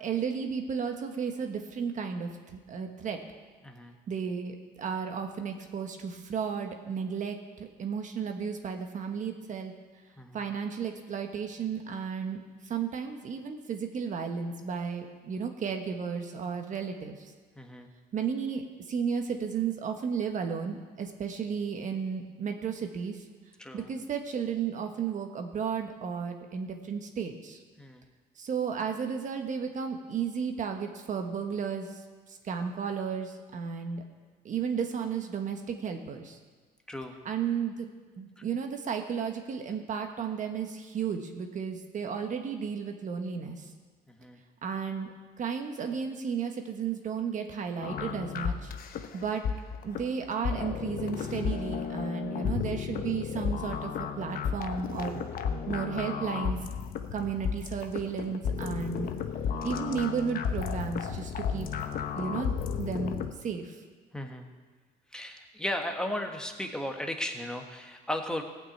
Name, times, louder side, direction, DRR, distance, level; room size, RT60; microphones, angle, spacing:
voice 1, 0.0-3.2 4.1-9.7 10.3-17.3 18.1-23.2 23.7-27.6 28.4-34.0 34.4-36.4 37.2-37.9 38.2-43.7 44.6-45.1 45.4-48.7 49.1-49.4 49.8-55.2 55.7-56.6 57.1-59.1 59.6-61.7 62.1-63.8, right 6 dB, 50° right, 5 dB, 1.3 m, -33 dB
voice 2, 3.6-4.0 10.2-10.4 17.5-17.9 23.6-23.9 27.8-28.0 36.9-37.1 44.1-44.4 55.3-55.4 64.1-64.5 65.1-68.4, left 1 dB, 5° left, 3 dB, 1.4 m, -36 dB
sound 1, 47.8-63.3, left 7 dB, 60° left, 1.0 m, -33 dB
16.0 x 6.0 x 8.6 m, 1.4 s
cardioid pair, 110°, 17 cm